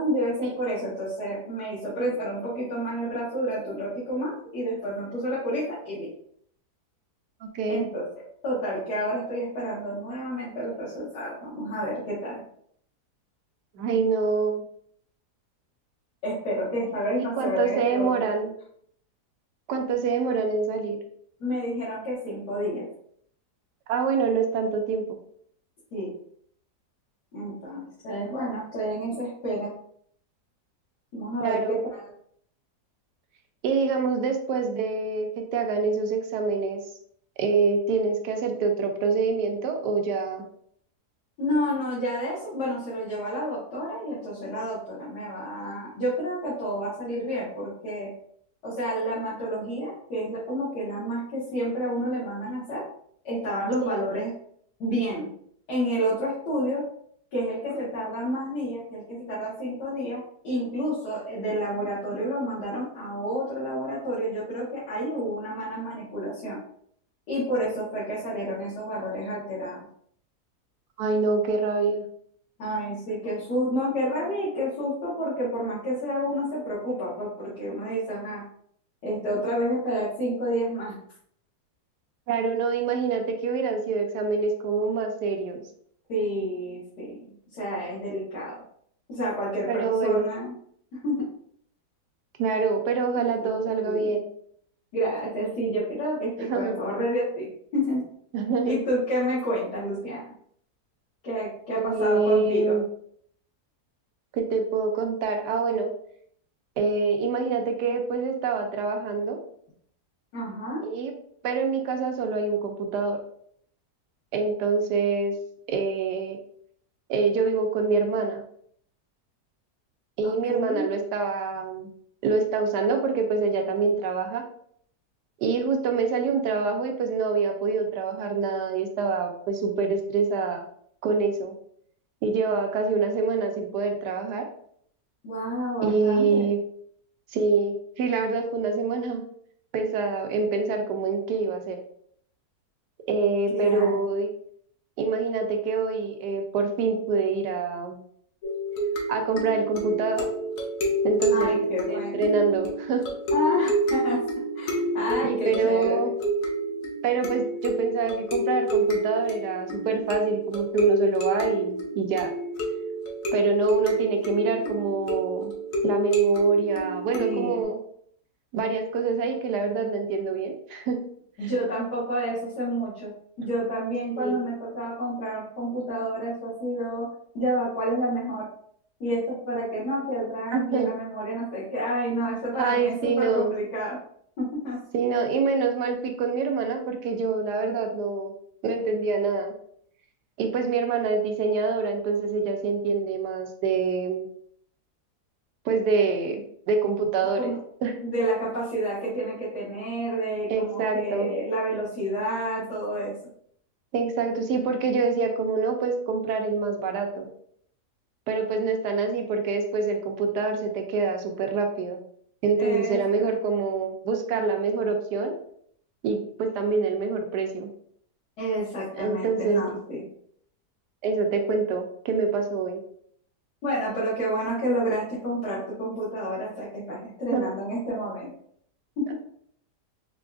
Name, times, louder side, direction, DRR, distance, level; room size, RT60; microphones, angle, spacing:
voice 1, 0.0-6.1 7.7-12.4 16.2-18.3 21.4-22.9 25.9-26.1 27.3-29.7 31.1-32.1 41.4-48.1 48.6-52.8 53.3-54.3 54.8-55.3 55.7-56.8 57.3-66.6 67.3-69.8 72.6-78.4 79.0-80.9 86.1-87.2 87.5-88.5 89.1-90.5 91.0-91.3 93.1-94.2 94.9-98.0 98.7-100.2 101.2-102.8 110.3-110.8 120.2-120.8 135.2-136.5 143.5-143.9 151.3-152.2 153.3-154.2 154.6-156.0 167.2-167.6 171.4-173.1 173.4-177.1 177.4-178.4 179.0-184.0 184.4-184.8 197.4-197.6 198.0-203.1 212.6-213.3 218.4-220.0 223.6-228.3 229.0-229.1, equal, 85° left, -10 dB, 1.6 m, -29 dB
voice 2, 7.4-7.9 13.7-14.6 17.2-18.5 19.7-21.0 23.9-25.2 31.4-31.8 33.6-36.8 37.4-40.4 53.8-54.0 67.6-67.8 71.0-72.1 82.3-85.6 89.7-90.3 92.4-94.3 96.5-96.8 98.3-98.8 101.8-102.8 104.3-105.9 106.8-109.4 110.8-111.1 111.4-113.2 114.3-115.3 115.7-116.4 117.1-118.4 120.2-121.9 122.2-124.4 125.4-130.6 131.0-131.5 132.2-134.4 135.8-136.6 137.3-139.2 139.7-141.8 143.1-144.3 145.0-148.0 149.1-150.3 151.0-151.5 151.9-153.1 155.2-156.1 157.0-162.3 163.3-165.5 165.8-167.8 168.5-171.0 174.1-174.4 180.5-180.9 182.6-183.5 184.9-188.3 188.6-189.5 190.4-194.3 195.6-196.4 196.7-197.5 197.8-197.9 200.5-201.3 203.9-207.3 208.3-212.0 212.4-215.3 216.0-217.7 218.9-219.6 221.0-222.8 227.3-227.4, right 4 dB, 85° right, 5 dB, 1.2 m, -25 dB
sound 1, 148.4-167.6, right 1 dB, 65° left, 1.0 m, -28 dB
4.2 x 2.3 x 2.4 m, 0.63 s
omnidirectional pair, 1.7 m